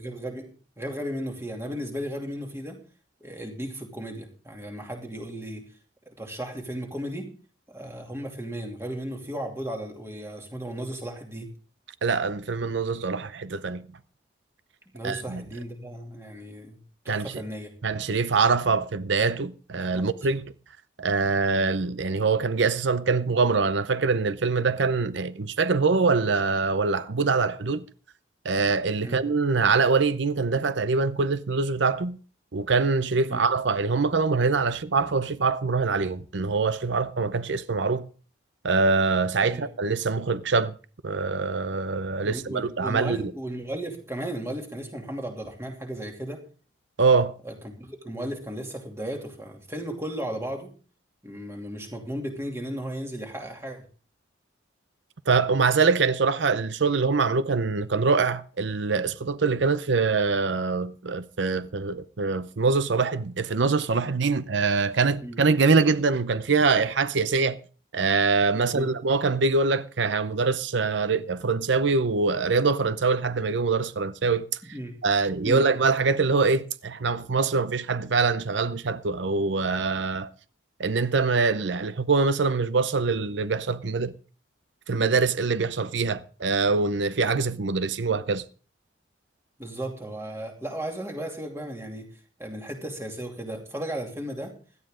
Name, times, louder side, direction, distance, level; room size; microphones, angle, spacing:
voice 1, 0.0-2.8 3.2-5.6 6.1-7.3 7.7-11.5 14.9-16.8 17.0-17.7 19.8-20.1 29.0-29.3 33.2-33.4 39.4-39.7 42.2-46.4 47.4-50.7 51.2-53.9 65.2-65.4 68.5-68.9 74.7-75.7 89.6-92.1 92.4-94.5, right 1 dB, 15° right, 2.6 m, -35 dB
voice 2, 12.0-13.8 15.0-15.4 17.1-17.4 17.8-20.5 21.0-27.8 28.4-32.2 32.5-38.1 38.6-40.7 41.0-43.2 47.0-47.3 55.3-67.6 67.9-74.5 75.0-80.3 80.8-84.1 84.9-88.4, right 4 dB, 70° right, 0.6 m, -24 dB
17.0 x 12.5 x 3.8 m
head